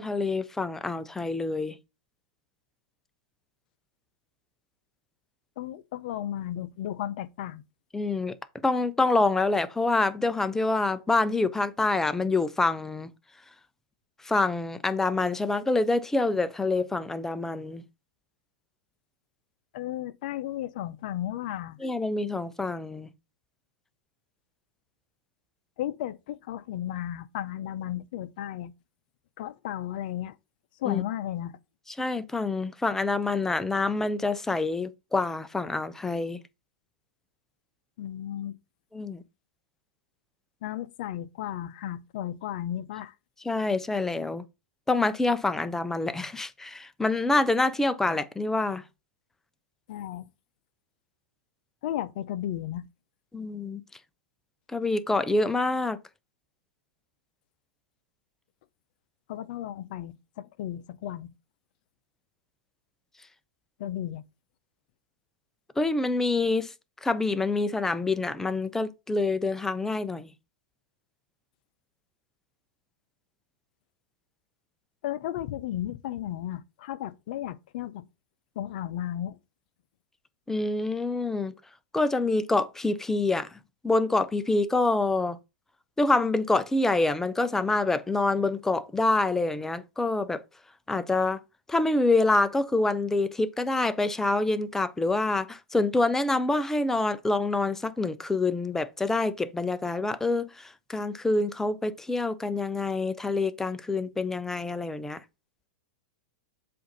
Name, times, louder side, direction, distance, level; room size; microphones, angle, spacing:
voice 1, 0.0-1.8 7.9-8.4 8.6-13.1 14.2-17.8 21.8-23.1 30.8-31.0 32.0-36.4 38.9-39.2 43.4-44.4 44.9-48.8 53.3-53.8 54.7-56.0 65.8-66.7 67.0-70.3 80.5-81.5 81.9-83.5 83.8-85.4 86.0-90.4 90.9-91.4 91.7-105.2, left 3 dB, 5° left, 0.4 m, -26 dB
voice 2, 5.6-7.6 19.7-21.8 25.8-28.7 29.4-30.3 30.8-31.6 38.0-38.6 40.6-43.1 49.9-50.3 51.8-52.9 59.3-61.3 63.8-64.2 75.0-78.1 78.6-79.4, left 12 dB, 60° left, 0.5 m, -34 dB
7.6 x 2.6 x 5.3 m
hypercardioid pair, 125°, 5 cm